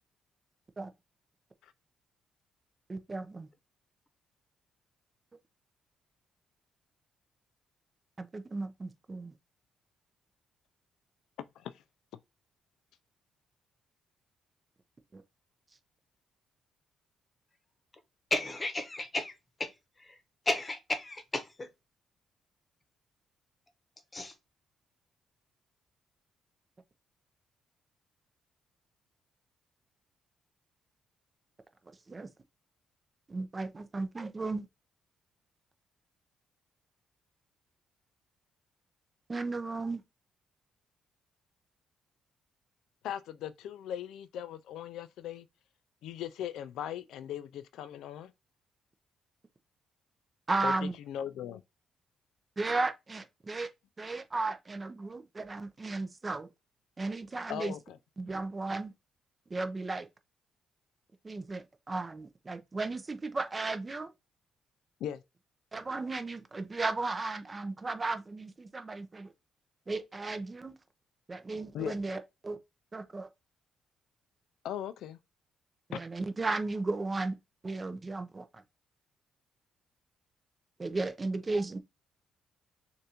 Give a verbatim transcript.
Be careful. I picked him up from school. I was just inviting some people in the room. Pastor, the two ladies that was on yesterday, you just hit invite and they were just coming on? Or Um, did you know them? they're in, they they are in a group that I'm in. So anytime they Oh, okay. jump on, they'll be like, "He's on." Like when you see people add you, Yes. everyone here, you if you ever on um Clubhouse and you see somebody say they add you, that means you're Yeah. in their circle. Oh, okay. And anytime you go on, they'll jump on. They get an indication.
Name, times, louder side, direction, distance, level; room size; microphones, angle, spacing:
voice 1, 2.9-3.5 8.2-9.3 15.1-15.2 32.1-32.3 33.3-34.7 39.3-40.0 50.5-50.9 52.6-53.7 54.0-56.5 57.0-57.8 58.2-58.9 59.5-60.1 61.2-64.1 65.7-69.3 69.9-70.8 71.3-72.6 72.9-73.3 75.9-77.4 77.6-78.5 80.8-81.8, right 3 dB, 25° right, 0.7 m, -35 dB
voice 2, 11.4-11.8 43.0-45.5 46.0-48.3 50.6-50.7 51.1-51.6 57.5-58.0 65.0-65.2 71.7-72.0 74.6-75.2, left 10 dB, 85° left, 0.3 m, -39 dB
voice 3, 18.3-19.3 19.6-19.7 20.0-20.2 20.5-21.7 24.1-24.3, left 2 dB, 25° left, 1.0 m, -33 dB
6.5 x 2.5 x 2.9 m
cardioid pair, 90°, 0 cm